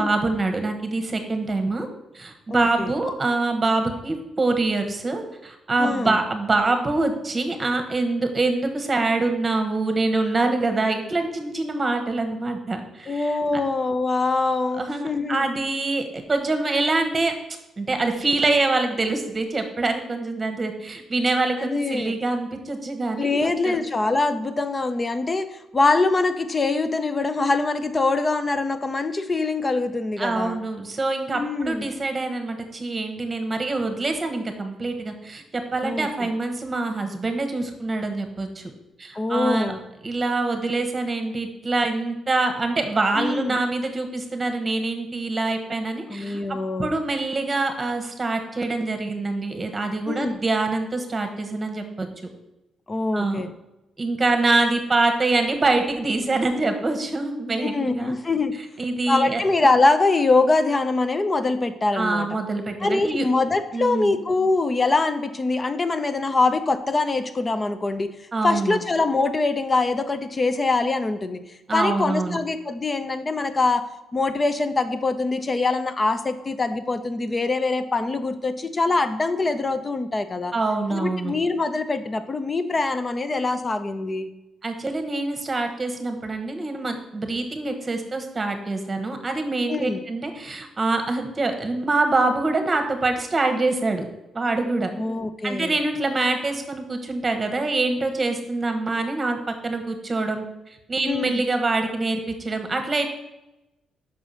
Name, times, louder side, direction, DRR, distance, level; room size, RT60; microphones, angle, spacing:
voice 1, 0.0-1.9 2.1-13.4 14.8-16.0 16.3-17.3 17.8-23.8 30.2-38.6 39.0-39.7 40.0-52.1 53.1-53.4 54.0-58.2 58.8-59.4 61.9-63.3 63.7-64.1 68.3-68.8 71.7-72.4 80.5-81.3 84.6-94.0 94.3-94.9 95.4-99.4 99.6-100.4 100.9-103.1, right 3 dB, 30° right, 6 dB, 1.2 m, -25 dB
voice 2, 2.5-2.9 5.8-6.2 13.1-15.5 21.6-22.1 23.2-30.6 31.3-31.9 35.8-36.3 39.1-39.8 43.2-43.5 46.1-46.9 50.1-50.3 52.9-53.5 57.6-58.5 59.1-62.3 62.8-68.1 68.4-71.4 71.7-73.9 74.1-80.5 80.9-84.3 89.7-90.0 95.0-95.7 101.0-101.4, left 3 dB, 30° left, 10 dB, 0.6 m, -23 dB
6.1 x 4.7 x 5.6 m, 0.95 s
cardioid pair, 90°, 0 cm